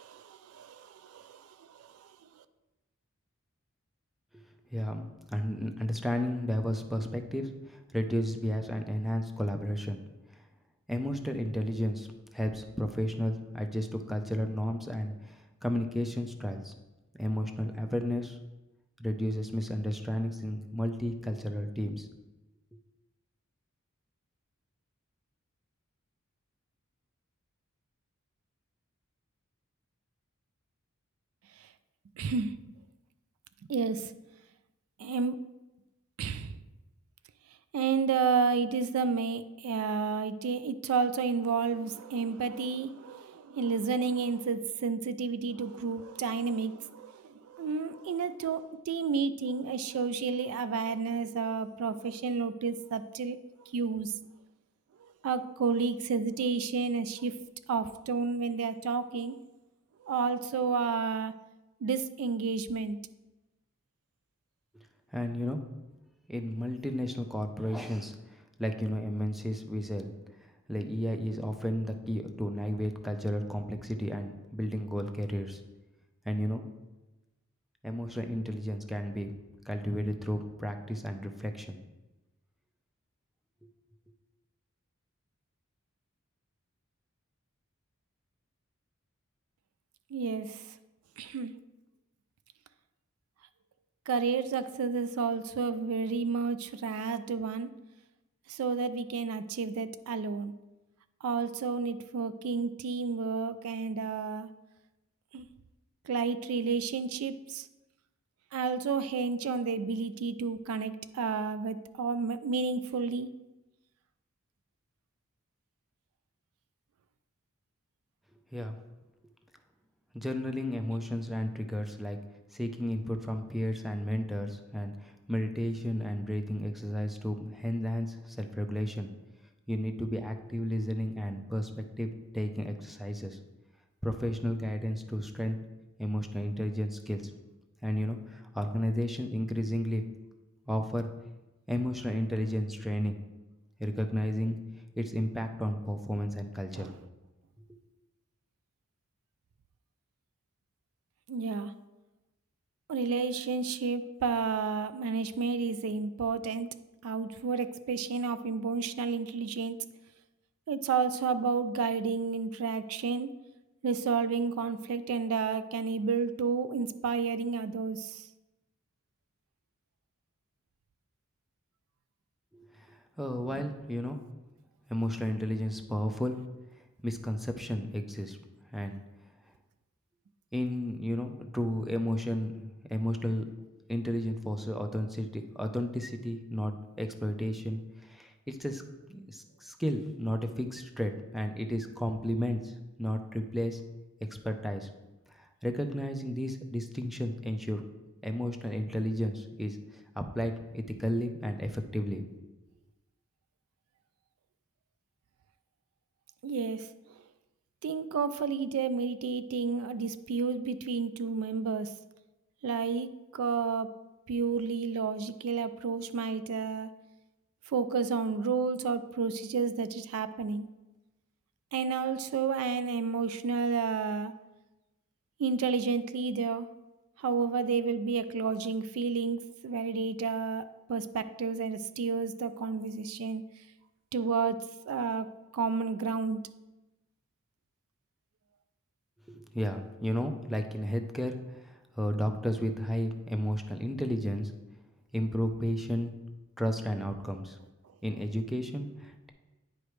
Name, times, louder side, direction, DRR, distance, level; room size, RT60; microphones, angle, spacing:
voice 1, 0.0-2.1 32.2-32.5 33.7-34.1 35.0-35.4 36.2-36.5 37.7-53.4 53.7-54.1 55.2-57.3 57.7-59.4 60.0-61.4 61.8-63.0 90.1-90.7 91.2-91.5 94.1-97.7 98.5-100.5 101.2-104.5 105.3-105.5 106.1-107.7 108.5-113.3 146.7-147.0 151.3-151.7 152.9-156.7 157.0-159.8 160.7-163.3 163.8-168.3 206.4-206.9 207.8-211.9 212.6-213.9 214.3-216.9 217.7-220.7 221.7-224.3 225.4-226.7 227.2-233.4 234.1-236.4, right 5 dB, 75° right, 13 dB, 0.3 m, -31 dB
voice 2, 4.7-10.0 10.9-12.1 12.3-16.7 17.2-18.4 19.0-22.1 65.1-65.6 66.3-70.1 70.7-75.6 76.3-76.6 77.8-79.3 79.7-81.8 118.5-118.8 120.1-122.2 122.5-129.1 129.7-133.4 134.0-135.6 136.0-137.2 137.8-140.0 140.7-141.1 141.7-143.2 143.8-144.6 145.0-146.9 172.5-174.2 174.9-176.4 177.0-178.4 178.7-179.0 180.5-183.4 183.9-188.8 189.1-192.7 193.0-193.8 194.3-194.9 195.3-197.8 198.2-199.8 200.2-202.2 239.3-244.5 245.1-246.1 246.6-247.6 248.0-249.3, equal, ahead, 4 dB, 0.5 m, -33 dB
9.5 x 5.0 x 3.1 m, 1.0 s
head